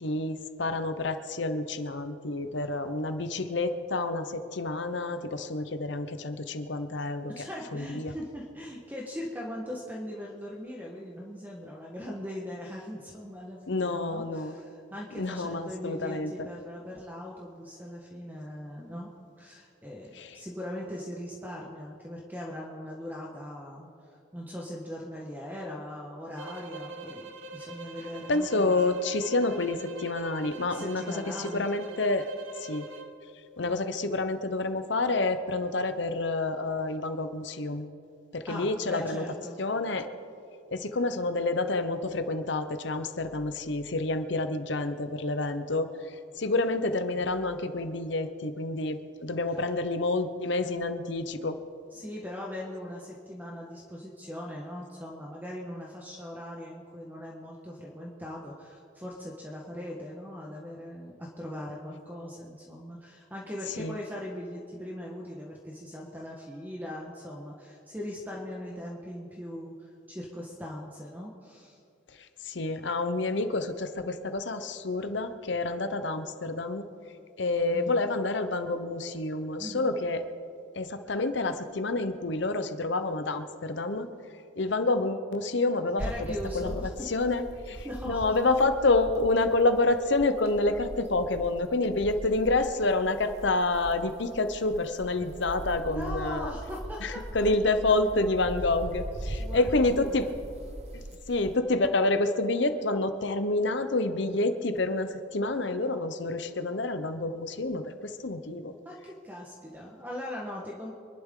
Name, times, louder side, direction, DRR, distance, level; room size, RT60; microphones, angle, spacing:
voice 1, 0.0-7.3 7.7-8.1 13.7-14.6 15.2-16.5 20.1-20.4 28.3-31.0 31.4-32.3 32.6-32.9 33.6-37.9 38.3-39.2 39.6-40.1 40.7-45.9 46.4-51.6 63.8-64.0 72.4-76.8 77.4-80.2 80.7-84.1 84.6-86.1 86.5-96.5 97.0-100.3 100.9-108.7, left 2 dB, 65° left, 9 dB, 0.8 m, -28 dB
voice 2, 7.3-23.9 24.3-27.2 27.5-28.8 30.7-31.7 38.5-39.5 51.9-71.8 77.7-78.0 79.6-79.9 86.0-87.1 87.7-88.4 95.9-97.2 99.4-100.3 100.9-101.1 108.8-110.9, left 1 dB, 10° right, -2 dB, 1.3 m, -40 dB
sound 1, 26.3-33.1, right 3 dB, 85° right, 1.1 m, -44 dB
sound 2, 86.0-101.6, right 1 dB, 35° right, 0.9 m, -40 dB
24.5 x 11.5 x 3.8 m, 2.5 s
head